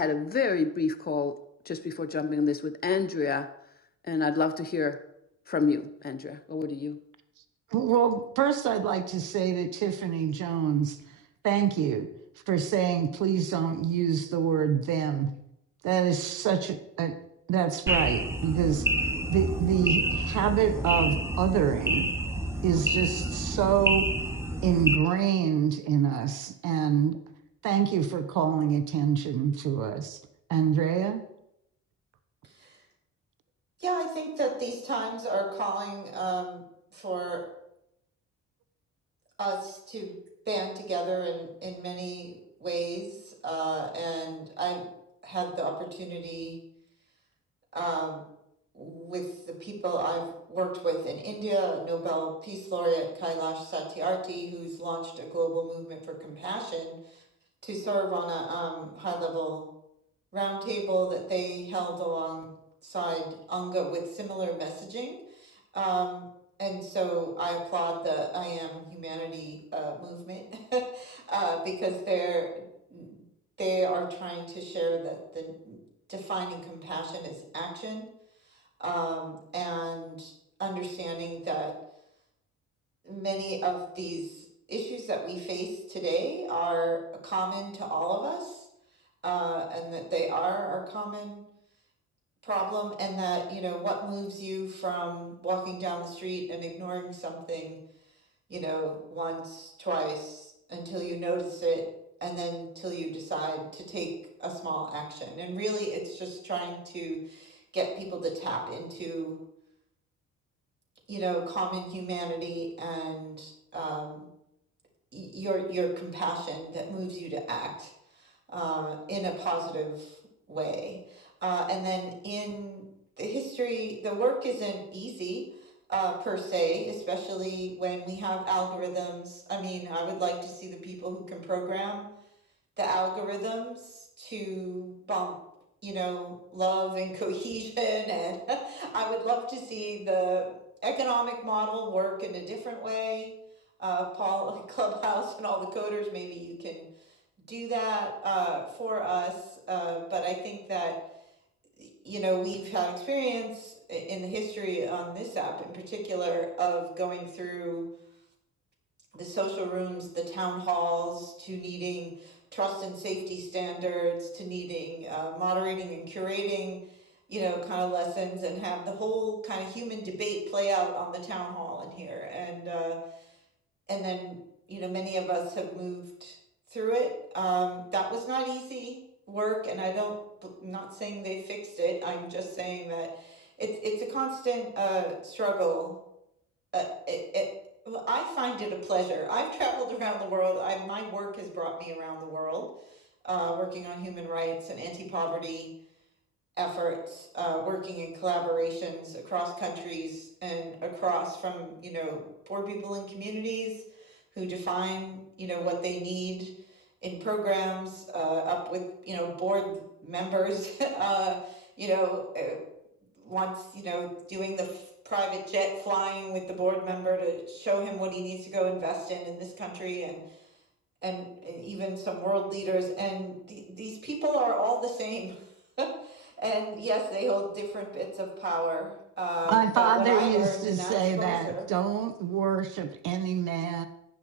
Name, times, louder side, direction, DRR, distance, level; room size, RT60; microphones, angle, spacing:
voice 1, 0.0-1.4 1.6-3.5 4.1-5.0 5.5-7.0, left 5 dB, 30° left, 12 dB, 1.2 m, -28 dB
voice 2, 7.7-11.0 11.4-12.1 12.5-15.3 15.8-17.2 17.5-18.9 19.3-22.1 22.6-24.1 24.6-27.2 27.6-30.2 30.5-31.2 229.5-233.9, right 9 dB, 85° right, 11 dB, 1.3 m, -26 dB
sound 1, 17.9-25.0, right 1 dB, 10° right, 1.8 m, -28 dB
voice 3, 33.8-36.6 36.9-37.4 39.4-40.2 40.5-44.8 45.2-46.6 47.7-48.2 48.7-57.2 57.6-59.6 60.3-62.5 62.8-66.3 66.6-72.5 72.9-73.2 73.6-75.8 76.1-78.1 78.8-80.3 80.6-81.7 83.0-88.6 89.2-91.4 92.4-97.8 98.5-101.9 102.2-104.1 104.4-109.4 111.1-114.3 115.1-117.9 118.2-120.2 120.5-122.8 123.2-132.1 132.8-135.4 135.8-140.5 140.8-143.3 143.8-146.8 147.5-151.0 151.8-157.8 159.1-166.8 167.3-173.3 173.9-174.4 174.7-176.4 176.7-186.0 186.7-187.5 187.9-195.7 196.6-212.6 213.2-220.4 221.0-225.4 225.8-231.7, right 2 dB, 35° right, -1 dB, 7.3 m, -32 dB
15.0 x 11.5 x 5.0 m, 0.77 s
cardioid pair, 90°, 30 cm